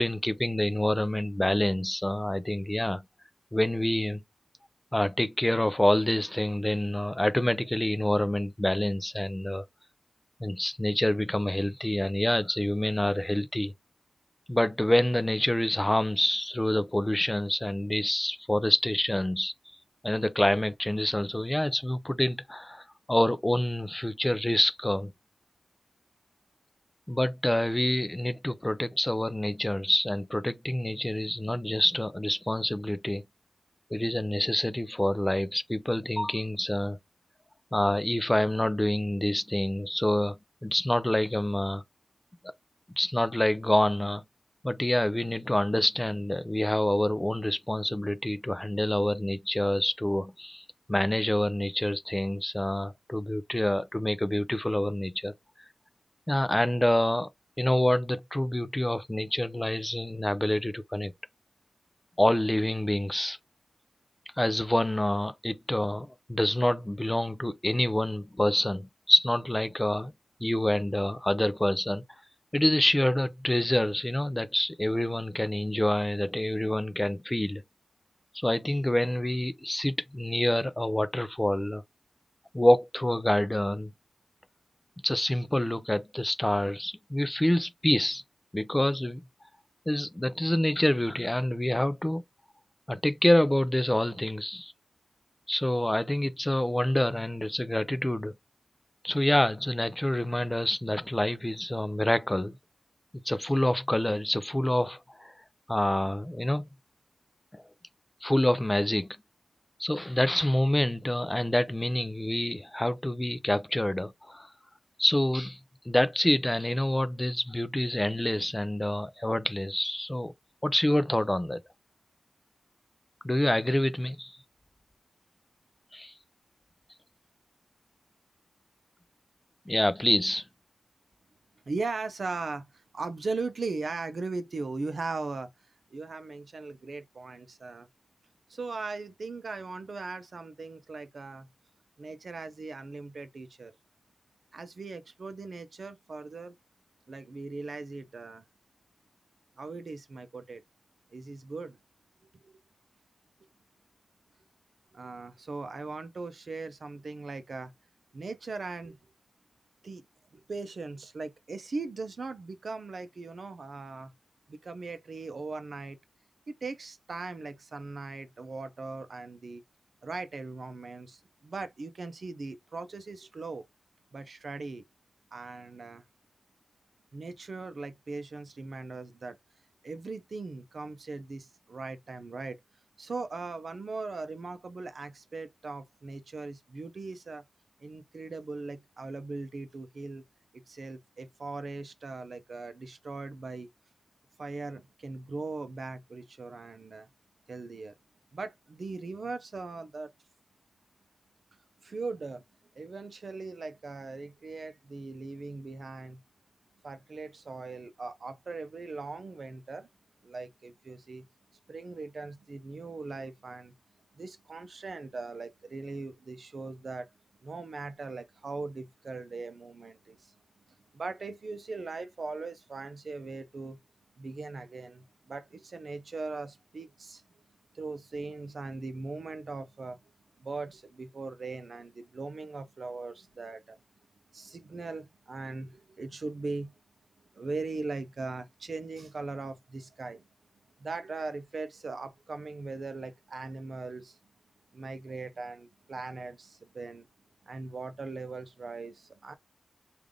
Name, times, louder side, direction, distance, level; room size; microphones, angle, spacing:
voice 1, 0.0-3.0 3.5-4.2 4.9-9.6 10.4-13.7 14.5-19.5 20.0-25.1 27.1-33.2 33.9-37.0 37.7-41.8 42.4-42.5 43.0-44.2 44.6-55.3 56.3-57.3 57.6-61.1 62.2-63.4 64.4-70.1 70.4-72.0 72.5-77.6 78.3-81.8 82.5-83.9 85.0-88.2 88.5-89.2 89.9-92.2 92.9-94.7 95.5-98.3 99.0-102.6 103.3-105.3 105.7-106.7 107.5-107.6 108.2-109.1 109.8-114.5 115.0-115.6 115.9-120.3 120.6-121.6 123.2-124.4 125.9-126.1 129.7-130.5, left 1 dB, 15° left, 0.4 m, -27 dB
voice 2, 131.7-135.5 135.9-137.9 138.5-141.5 142.0-143.7 144.5-146.5 147.1-148.4 149.6-150.6 151.1-151.8 152.4-152.5 154.9-157.7 158.1-159.0 159.8-160.1 160.3-164.1 164.5-166.0 166.5-169.6 170.0-173.6 174.1-174.8 175.3-176.0 177.1-179.4 179.8-182.6 183.0-187.4 187.8-190.2 190.5-193.7 194.4-197.1 197.5-197.9 198.3-200.1 201.8-202.4 202.8-206.2 206.8-209.9 210.2-211.3 211.7-213.7 214.2-217.1 217.4-220.3 220.9-223.8 224.2-227.2 227.7-230.1 230.4-233.8 234.3-236.7 237.3-240.2 240.8-244.2 244.7-247.1 247.4-249.3, right 3 dB, 65° right, 0.6 m, -39 dB
3.3 x 2.5 x 3.5 m
wide cardioid pair, 100°, 0 cm